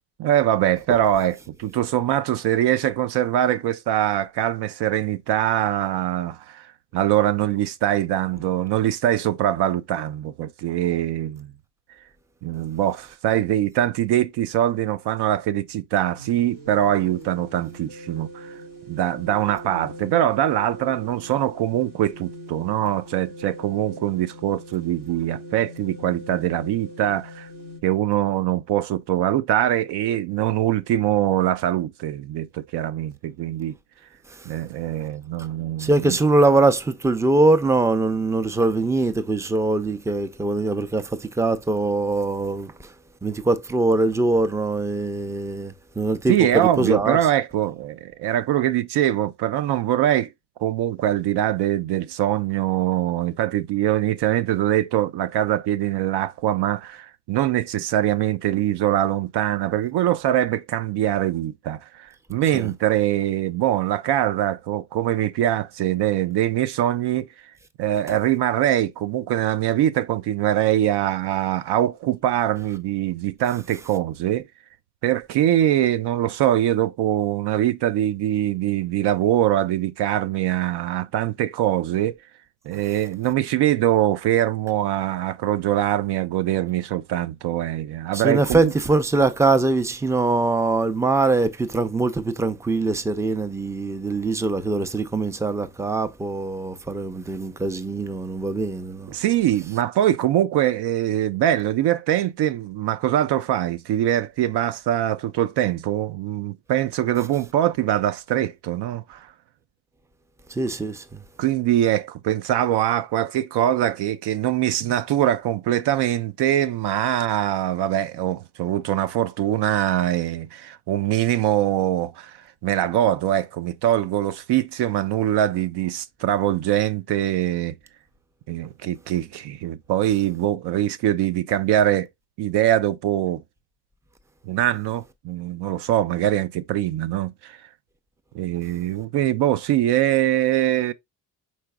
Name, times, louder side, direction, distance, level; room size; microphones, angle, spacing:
voice 1, 0.2-11.5 12.4-18.5 18.9-27.5 27.8-33.8 34.5-36.2 46.3-50.3 50.6-67.3 67.8-74.5 75.0-82.2 82.7-88.7 99.1-109.3 111.4-127.8 128.5-132.1 132.4-133.4 134.5-137.6 138.3-140.9, right 12 dB, 65° right, 0.6 m, -23 dB
sound 1, 16.2-27.8, right 1 dB, 85° right, 2.4 m, -41 dB
voice 2, 35.8-42.7 43.2-47.2 62.5-62.7 88.1-99.1 110.6-111.0, right 2 dB, 5° right, 0.6 m, -22 dB
4.6 x 4.3 x 2.2 m
supercardioid pair, 65°, 44 cm